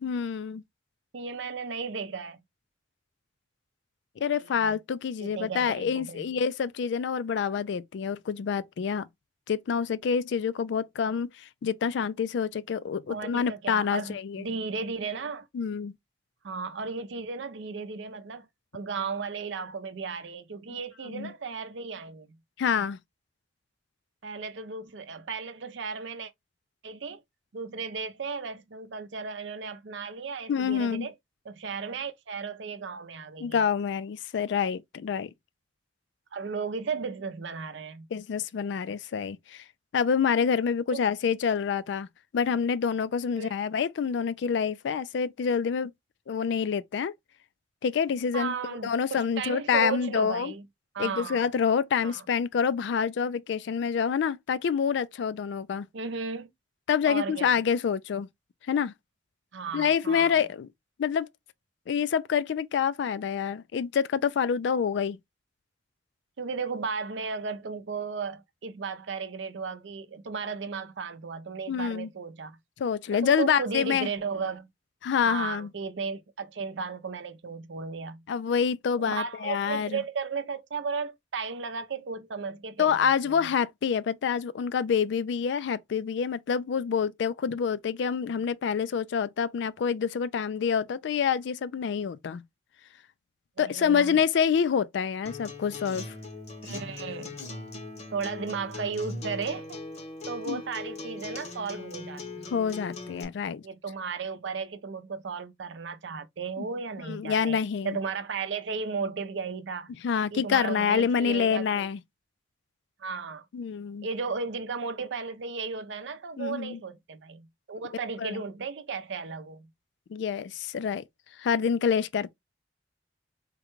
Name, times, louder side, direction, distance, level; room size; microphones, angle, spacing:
voice 1, 0.0-0.6 4.2-9.1 9.5-14.4 15.5-15.9 21.1-21.3 22.6-23.0 30.5-31.1 33.4-35.3 38.1-39.6 39.9-42.1 42.3-45.9 46.3-47.1 47.8-48.5 48.8-50.5 51.0-55.9 56.9-58.3 58.7-58.9 59.7-60.7 61.0-61.3 61.9-65.2 71.7-72.1 72.8-74.1 75.0-75.7 78.3-80.0 82.8-92.4 93.6-96.1 100.5-100.6 102.5-103.6 106.6-106.7 107.1-108.0 110.0-112.0 113.5-114.1 116.4-116.8 118.2-118.3 120.1-121.0 121.4-122.3, left 7 dB, 65° left, 0.3 m, -27 dB
voice 2, 1.1-2.4 4.3-4.8 5.2-6.3 13.1-15.5 16.4-18.5 18.7-22.4 24.2-26.3 26.8-27.2 27.5-31.1 31.5-33.6 36.3-38.1 40.9-41.0 43.4-43.5 48.3-50.7 50.9-51.5 52.0-52.2 55.9-56.5 57.1-57.5 59.5-60.4 66.4-72.6 73.1-74.7 75.2-78.2 79.0-83.5 93.6-94.2 96.6-97.4 98.1-99.8 100.3-102.5 103.6-107.6 107.8-109.9 110.3-111.9 113.0-113.4 114.0-119.7, right 5 dB, 70° right, 0.5 m, -35 dB
Acoustic guitar, 95.3-103.2, left 3 dB, 35° left, 0.7 m, -40 dB
3.7 x 2.2 x 3.0 m
head